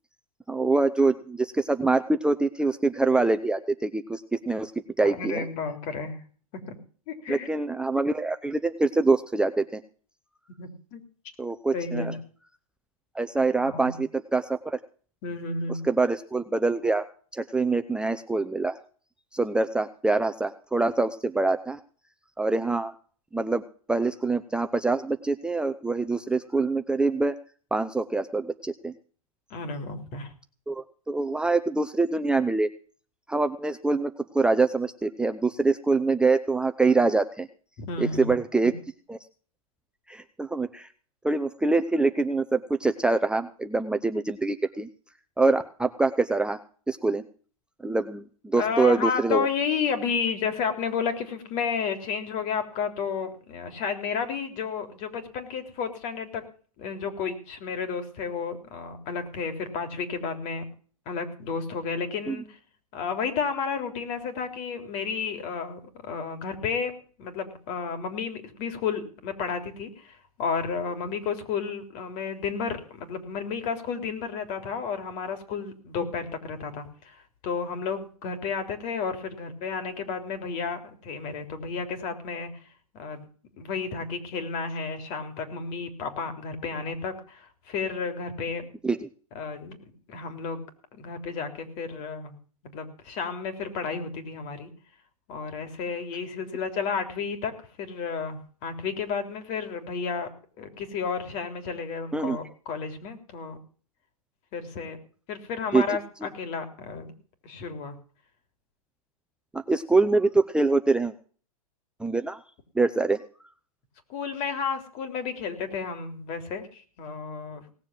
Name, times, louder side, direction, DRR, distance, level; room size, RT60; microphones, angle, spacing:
voice 1, 0.5-4.7 5.0-5.4 7.3-9.8 11.4-12.1 13.1-14.8 15.8-17.1 17.3-18.8 19.3-21.8 22.4-22.9 23.3-23.6 23.9-27.3 27.7-28.9 30.7-32.7 33.3-37.5 38.0-38.7 39.1-39.2 40.1-40.9 41.2-44.9 45.4-46.6 46.9-47.2 47.8-49.5 62.3-62.4 88.8-89.1 102.1-102.4 105.7-105.8 109.5-111.1 112.0-112.4 112.8-113.2, right 3 dB, 5° right, 8 dB, 0.7 m, -25 dB
voice 2, 5.0-6.2 6.5-6.8 7.1-7.5 10.6-11.0 11.7-12.2 13.6-14.0 15.2-15.8 29.5-30.3 37.8-38.4 48.6-56.4 56.8-60.6 61.1-62.6 62.9-66.9 67.2-82.5 82.9-83.3 83.6-88.7 89.3-89.8 90.1-90.6 90.9-92.4 92.6-94.7 95.3-97.5 97.8-100.3 100.6-103.6 104.5-105.0 105.3-107.1 107.4-108.0 114.1-117.7, left 5 dB, 45° left, 7 dB, 3.5 m, -32 dB
18.0 x 7.3 x 7.5 m, 0.43 s
hypercardioid pair, 115°, 19 cm